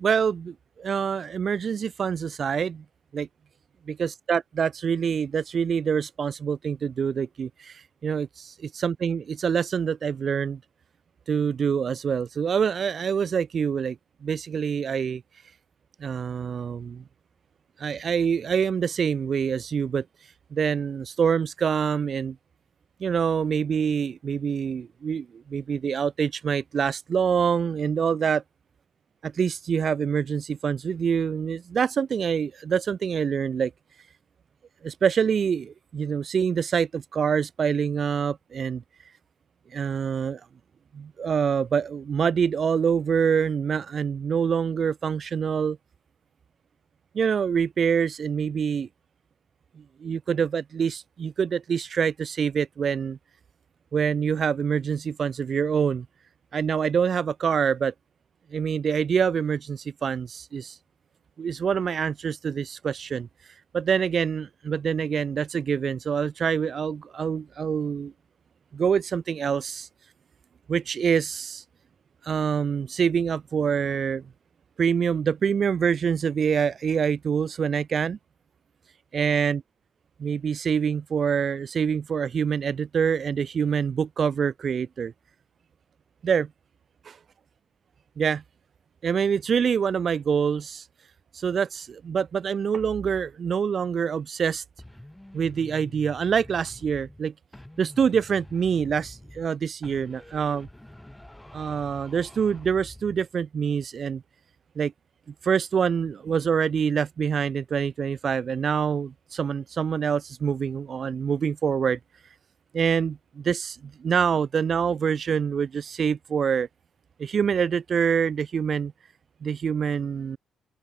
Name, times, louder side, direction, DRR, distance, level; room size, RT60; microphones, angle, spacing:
voice 1, 0.0-2.8 3.1-3.3 4.0-10.6 11.3-14.0 14.2-15.2 16.0-17.0 17.8-20.1 20.5-22.4 23.0-28.4 29.2-33.7 34.8-38.8 39.7-40.4 40.9-45.8 47.1-48.9 49.8-53.2 53.9-56.1 56.5-57.9 58.5-60.8 61.4-63.3 63.7-68.1 68.7-69.9 70.7-71.6 72.2-74.2 74.8-78.2 79.1-79.6 80.2-85.1 86.2-86.5 87.1-87.2 88.2-88.4 89.0-90.8 91.3-94.6 95.3-97.3 97.8-100.7 101.5-104.2 104.8-104.9 105.4-112.0 112.7-116.7 117.2-118.9 119.4-120.4, right 7 dB, 50° right, 0.5 m, -25 dB
sound 1, 94.8-97.2 97.5-99.5 99.8-103.3, left 1 dB, 5° left, 4.1 m, -47 dB
open air
cardioid pair, 90°, 0 cm